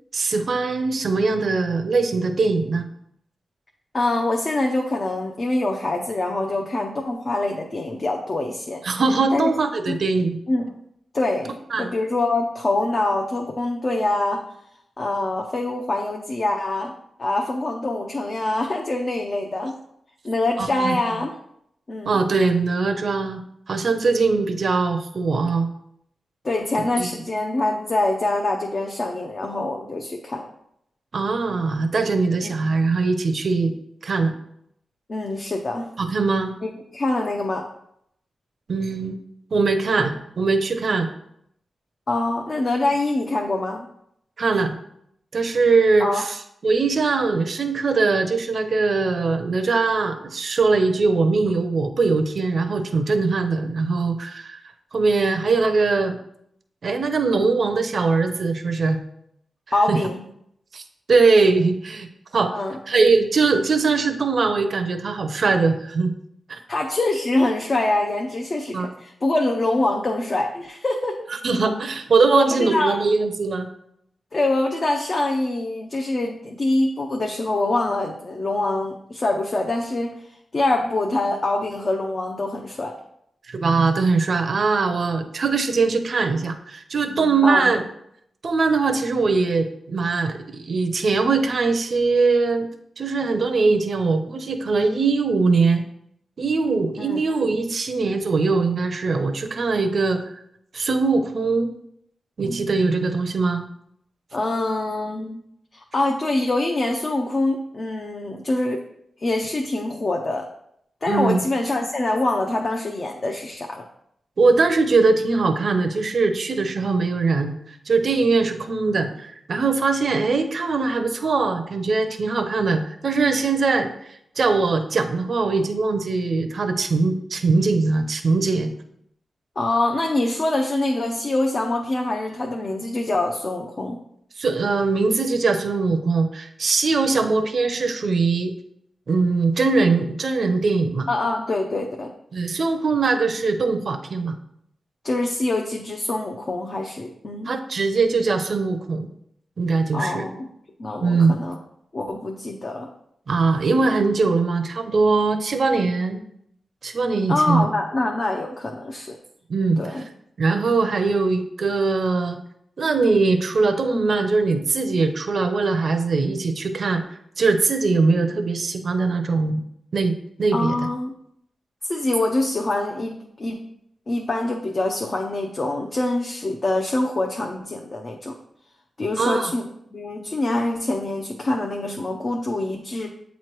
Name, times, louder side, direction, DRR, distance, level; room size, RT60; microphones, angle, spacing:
voice 1, 0.1-2.8 8.8-10.4 11.7-11.9 20.6-21.0 22.1-23.4 23.7-25.7 27.0-27.1 31.1-33.7 34.0-34.3 36.0-36.5 38.7-39.2 39.5-41.1 44.4-44.7 45.3-46.4 46.6-54.6 54.9-56.2 56.8-59.0 59.9-60.0 60.7-60.8 61.1-62.1 62.3-62.5 62.9-66.1 66.5-66.6 68.7-68.9 71.3-73.7 83.5-87.8 88.4-92.7 93.0-95.8 96.4-100.2 100.7-101.7 102.4-103.6 111.1-111.4 114.4-117.5 117.9-123.9 124.4-128.7 134.4-138.5 139.1-141.1 142.3-144.4 147.5-149.1 149.6-150.3 151.0-151.3 153.3-156.2 156.8-157.7 159.5-160.0 160.4-162.4 162.8-167.0 167.4-169.6 169.9-170.8 179.2-179.5, right 4 dB, 45° right, 6 dB, 0.6 m, -21 dB
voice 2, 3.9-8.8 9.3-9.5 9.9-10.0 10.5-10.7 11.1-14.4 15.0-16.9 17.2-19.7 20.2-21.3 21.9-22.2 26.4-30.5 32.4-32.5 35.1-35.9 36.6-37.7 42.1-43.9 46.0-46.2 59.7-60.2 62.5-62.8 66.7-71.3 72.4-73.0 74.3-82.9 87.1-87.7 97.0-97.2 104.3-105.4 105.7-108.8 109.2-110.4 111.0-113.8 129.6-134.0 141.1-142.1 145.0-147.5 149.9-150.5 150.8-151.6 151.9-152.9 157.3-159.2 159.8-160.1 170.5-171.1 171.8-173.6 174.1-178.4 179.0-183.1, left 2 dB, 30° left, 2 dB, 0.5 m, -24 dB
8.1 x 3.1 x 4.5 m, 0.74 s
wide cardioid pair, 180°, 0 cm